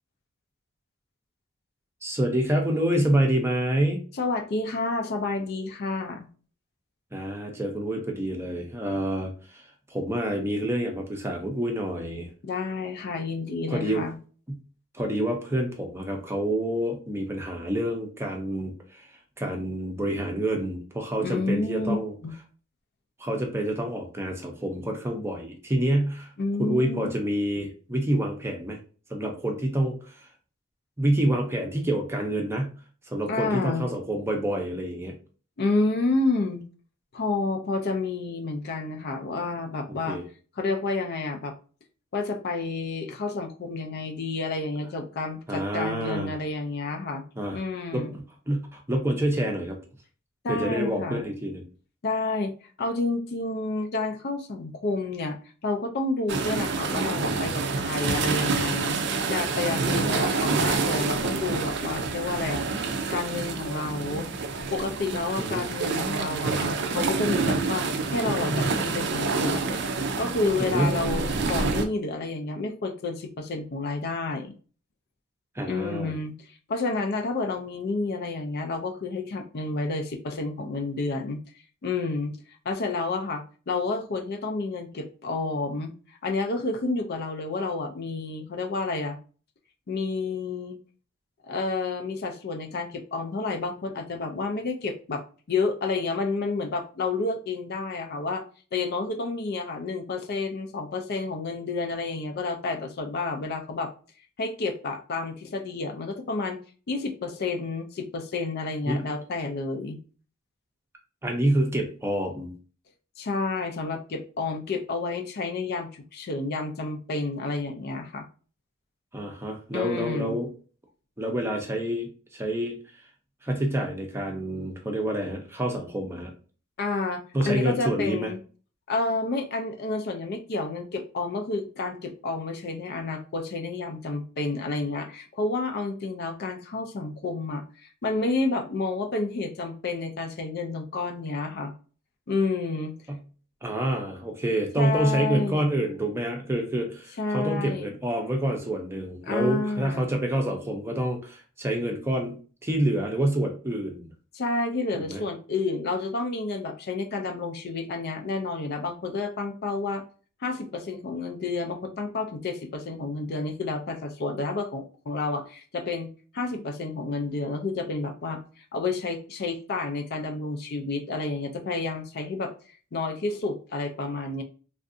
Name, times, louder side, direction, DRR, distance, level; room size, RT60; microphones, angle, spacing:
voice 1, 2.0-4.0 7.1-12.3 13.7-14.0 14.5-14.6 14.9-19.1 19.4-22.1 23.2-26.3 26.6-28.8 29.1-30.3 31.0-32.7 33.1-35.1 39.9-40.2 45.5-46.3 47.4-47.6 47.9-49.8 50.5-51.6 59.9-60.1 65.4-65.6 70.6-70.9 75.5-76.1 108.9-109.1 111.2-112.5 119.1-120.5 121.2-122.8 123.4-126.3 127.3-128.3 143.1-143.2 143.6-152.4 152.6-154.1 154.9-155.2, right 1 dB, 10° right, 1 dB, 0.6 m, -27 dB
voice 2, 4.1-6.3 12.4-14.2 21.2-22.0 22.2-22.3 26.4-27.1 27.6-27.7 33.3-33.9 35.6-36.6 37.1-40.2 40.6-41.5 42.1-47.2 47.5-48.1 50.4-51.3 52.0-52.5 52.8-55.4 55.6-62.6 63.1-64.3 64.7-69.8 70.2-74.5 75.7-76.4 76.7-81.4 81.8-82.4 82.7-85.9 86.2-89.2 89.9-90.8 91.4-95.2 95.5-98.4 98.7-103.9 104.4-106.6 106.9-110.0 113.2-118.2 119.7-120.4 126.8-128.4 128.9-141.7 142.3-143.0 144.8-145.7 147.2-147.9 149.2-150.1 154.3-160.0 160.4-166.1 166.3-168.4 168.7-172.5 172.9-174.4, left 3 dB, 50° left, 5 dB, 0.5 m, -30 dB
sound 1, 56.3-71.8, right 4 dB, 55° right, 0.4 m, -27 dB
3.4 x 2.5 x 2.5 m, 0.38 s
head